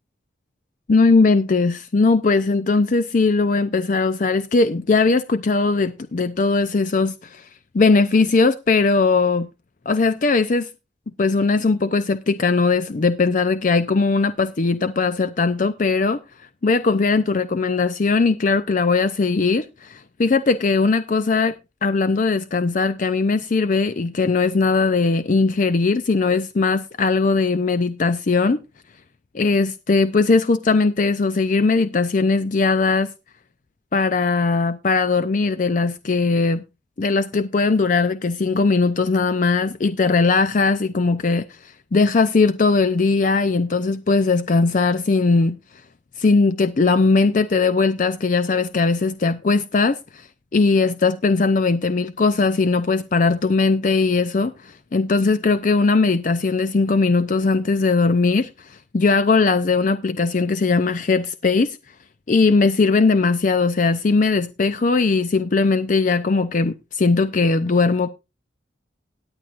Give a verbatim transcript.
No inventes. No, pues entonces sí lo voy a empezar a usar. Es que ya había escuchado de, de todos esos beneficios, pero, o sea, es que a veces, pues una es un poco escéptica, ¿no? De, de pensar de que hay como una pastillita puede hacer tanto, pero voy a confiar en tu recomendación y claro que la voy a seguir. Fíjate que una cosa, hablando de descansar, que a mí me sirve y que no es nada de ingerir, sino es más algo de meditación. Este, pues es justamente eso, seguir meditaciones guiadas para, para dormir, de las que, de las que pueden durar de que cinco minutos nada más y te relajas y como que dejas ir todo el día y entonces puedes descansar sin, sin que la mente te dé vueltas, que ya sabes que a veces te acuestas y estás pensando veinte mil cosas y no puedes parar tu mente y eso. Entonces creo que una meditación de cinco minutos antes de dormir, yo hago las de una aplicación que se llama Headspace y me sirven demasiado, o sea, sí me despejo y simplemente ya como que siento que duermo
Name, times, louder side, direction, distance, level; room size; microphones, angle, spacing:
voice 1, 0.9-7.5 7.7-9.5 9.9-10.7 11.2-16.2 16.6-21.6 21.8-28.6 29.3-33.1 33.9-36.6 37.0-45.6 46.2-50.3 50.5-61.8 62.3-68.1, left 4 dB, 45° left, 0.5 m, -19 dB
17.5 x 9.4 x 2.5 m
head